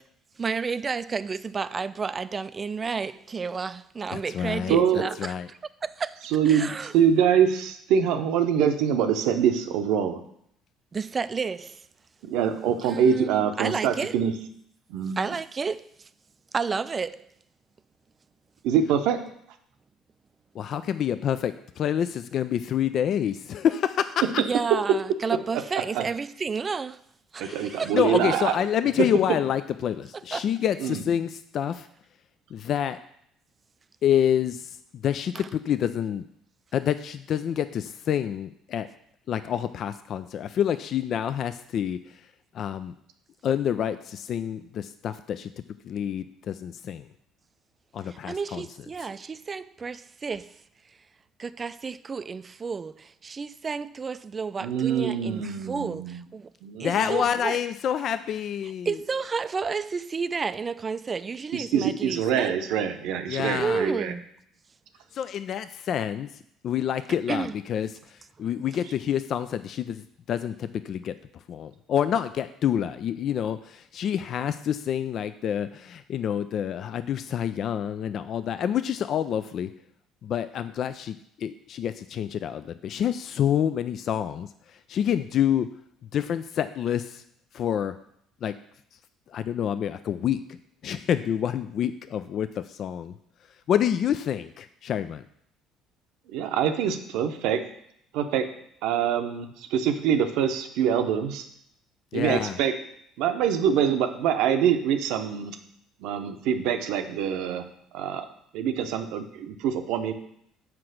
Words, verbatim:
My radar is quite good sebab I brought Adam in, right? Okay, wah, nak ambil credit right. lah. That's right. So you, so you guys think how? What do you guys think about the set list overall? The set list. Yeah, or from A to uh, from I like start it. to finish. Mm. I like it. I love it. Is it perfect? Well, how can it be a perfect playlist? It's gonna be three days. Yeah, kalau perfect is everything lah. No, okay, so I, let me tell you why I like the playlist. She gets to sing stuff that is that she typically doesn't uh, that she doesn't get to sing at like all her past concert. I feel like she now has to um, earn the right to sing the stuff that she typically doesn't sing on her past I mean, concerts. She, yeah, she sang Persis, Kekasihku in full. She sang Tua Sebelum Waktunya mm. in full. It's that so one, hard. I am so happy. It's so hard for us to see that in a concert. Usually it's, it's medley. It's rare, it's rare. Yeah, it's yeah. rare, very rare. So in that sense, we like it lah because we, we get to hear songs that she does, doesn't typically get to perform. Or not get to lah. You, you know, she has to sing like the, you know, the Aduh Sayang and all that, and which is all lovely. But I'm glad she it, she gets to change it out a little bit. She has so many songs. She can do different set lists for like, I don't know, I mean like a week. She can do one week of worth of song. What do you think, Shariman? Yeah, I think it's perfect. Perfect. Um, specifically the first few albums. Yeah. I expect, but, but it's good, but, it's good, but, but I did read some um, feedbacks like the, uh, maybe can some uh, improve upon it.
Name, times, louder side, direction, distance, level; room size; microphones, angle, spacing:
voice 1, 0.4-6.2 6.5-6.9 10.9-11.8 12.8-14.1 15.2-16.1 16.5-17.2 24.4-27.0 27.3-28.0 30.3-30.5 35.3-35.4 48.1-50.5 51.4-56.5 56.8-57.6 58.9-62.5 63.6-64.3 67.3-67.5, right 5 dB, 35° right, 0.3 m, -31 dB
voice 2, 4.1-4.8 5.2-5.5 20.5-24.4 27.4-31.9 32.5-33.0 34.0-36.3 36.7-38.9 39.3-42.3 42.5-42.9 43.4-45.5 45.8-47.1 47.9-48.7 56.8-59.0 63.3-63.9 65.1-66.3 66.6-79.7 80.2-85.7 86.1-87.2 87.5-87.9 88.4-88.5 89.3-90.6 90.8-93.1 93.7-95.3 102.1-102.6, left 9 dB, 55° left, 0.3 m, -28 dB
voice 3, 4.7-5.1 6.3-10.2 12.2-14.3 14.9-15.2 18.6-19.2 25.9-26.1 27.4-28.5 30.8-31.0 54.6-56.3 56.6-57.1 61.5-64.1 96.3-97.6 98.1-98.5 98.8-101.4 102.1-102.7 103.2-105.6 106.0-107.6 107.9-108.3 108.5-110.1, right 8 dB, 65° right, 0.7 m, -24 dB
5.9 x 4.7 x 6.4 m
hypercardioid pair, 55°, 0 cm